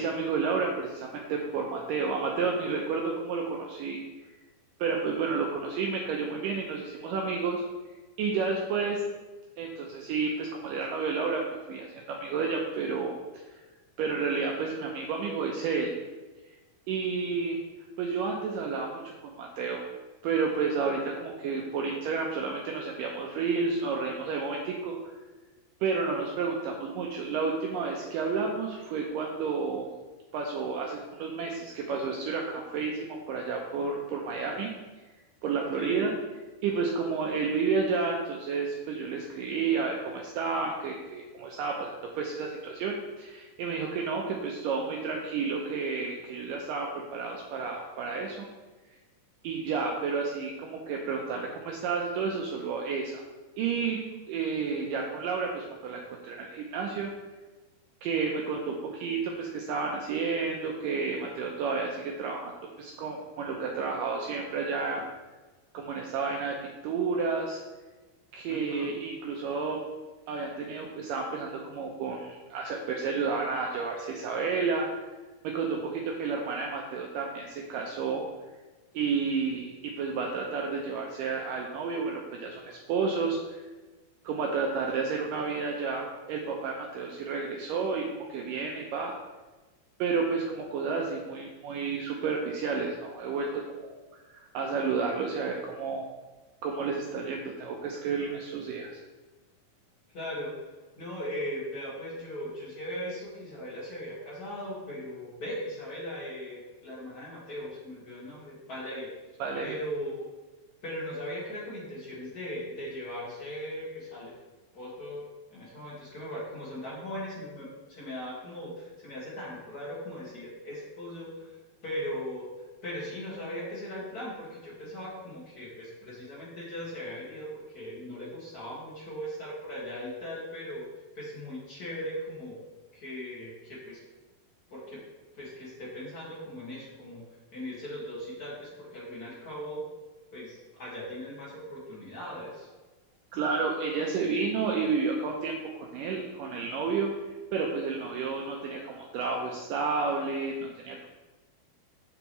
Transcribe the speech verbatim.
amigo de Laura precisamente por Mateo. A Mateo ni recuerdo cómo lo conocí, pero pues bueno, lo conocí, me cayó muy bien y nos hicimos amigos. Y ya después, entonces sí, pues como él era novio de Laura, me fui haciendo amigo de ella, pero, pero en realidad pues mi amigo amigo es él. Y pues yo antes hablaba mucho con Mateo, pero pues ahorita como que por Instagram solamente nos enviamos reels, nos reímos de momentico, pero no nos preguntamos mucho. La última vez que hablamos fue cuando pasó, hace unos meses que pasó este huracán feísimo por allá por, por Miami, por la Florida, y pues como él vive allá, entonces pues yo le escribí a ver cómo estaba, que, que cómo estaba pasando pues esa situación, y me dijo que no, que pues todo muy tranquilo, que, que ellos ya estaban preparados para, para eso, y ya, pero así como que preguntarle cómo estaba y todo eso, solo esa. Y eh, ya con Laura, pues cuando la encontré en el gimnasio, que me contó un poquito pues qué estaban haciendo, que Mateo todavía sigue trabajando pues como en lo que ha trabajado siempre allá, como en esta vaina de pinturas, que incluso habían tenido, estaban pensando como con hacer, ver si ayudaban a llevarse a Isabela. Me contó un poquito que la hermana de Mateo también se casó y, y pues va a tratar de llevarse al novio, bueno pues ya son esposos, como a tratar de hacer una vida ya. El papá de Mateo sí regresó y como que viene y va, pero pues como cosas así muy, muy superficiales, ¿no? He vuelto como a saludarlos y a ver cómo, cómo les está yendo. Tengo que escribirlo en estos días. Claro, no, eh, vea, pues yo, yo sí había visto que Isabela se había casado, pero ve, Isabela, eh, la hermana de Mateo, se me olvidó el nombre, Vale, vale. Pero, pero no sabía que era con intenciones de, de llevarse pues, al esposo en ese momento. Es que me parece, como son tan jóvenes, se me, se me da como, se me hace tan raro como decir esposo, pero, pero sí, no sabía que ese era el plan, porque yo pensaba como que pues, precisamente ella se había venido porque no le gustaba mucho estar por allá y tal, pero pues muy chévere como que, que pues, porque pues que esté pensando como en eso, como en irse los dos y tal, pues porque al fin y al cabo, pues allá tienen más oportunidades. Claro, ella se vino y vivió acá un tiempo con él, con el novio, pero pues el novio no tenía como un trabajo estable, no tenía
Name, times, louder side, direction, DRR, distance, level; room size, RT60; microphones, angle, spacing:
voice 1, 0.0-4.0 4.8-7.6 8.2-9.0 9.6-13.4 14.0-15.9 16.9-17.6 18.0-19.8 20.2-25.1 25.8-29.9 30.3-34.7 35.4-36.1 36.6-48.5 49.4-53.2 53.6-54.0 54.3-57.1 58.0-62.5 62.8-65.0 65.7-66.6 66.8-67.6 68.3-69.8 70.3-74.9 75.4-78.3 78.9-83.6 84.2-89.2 90.0-94.0 94.3-96.0 96.6-99.0 109.4-109.8 143.3-147.1 147.5-151.1, right 4 dB, 90° right, 0 dB, 1.9 m, -31 dB
voice 2, 68.5-68.9 85.0-85.1 100.1-109.1 109.6-110.2 110.8-114.3 114.7-115.2 115.5-121.5 121.8-122.5 122.8-130.9 131.1-132.6 132.9-134.0 134.7-135.0 135.3-137.2 137.5-139.8 140.3-142.7, equal, 50° left, -7 dB, 1.1 m, -39 dB
7.0 x 7.0 x 3.1 m, 1.2 s
omnidirectional pair, 4.6 m